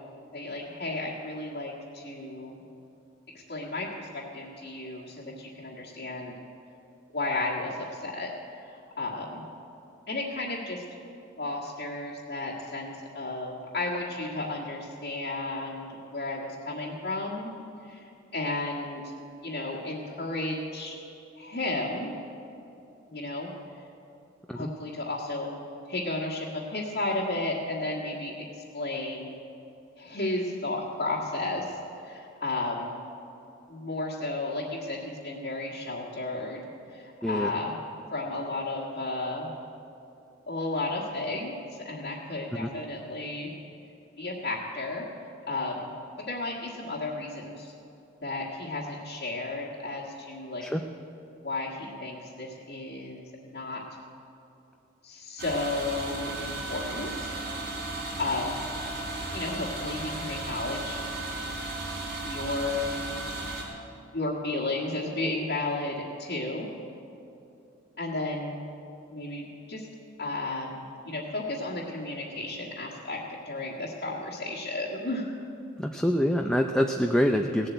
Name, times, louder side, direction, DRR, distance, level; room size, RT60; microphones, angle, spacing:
voice 1, 0.3-2.6 3.3-6.3 7.1-8.3 8.6-9.4 10.1-10.8 11.4-17.5 17.8-19.1 19.4-20.9 21.4-22.1 23.1-23.5 24.5-25.6 25.9-28.3 28.7-29.3 30.0-31.7 32.0-32.9 33.7-36.6 36.9-37.7 38.1-39.5 40.5-43.5 44.2-45.1 45.5-45.9 46.2-47.7 48.2-50.6 51.4-53.8 55.0-57.3 57.9-58.6 59.3-61.0 62.2-62.9 64.1-66.7 68.0-68.6 69.1-69.9 70.2-73.2 73.4-75.3, left 2 dB, 55° left, -6 dB, 1.7 m, -33 dB
sound 1, 55.4-63.6, right 2 dB, 55° right, 3.5 m, -35 dB
voice 2, 75.8-77.7, equal, 5° left, 3 dB, 0.5 m, -25 dB
17.0 x 7.7 x 9.2 m, 2.8 s
head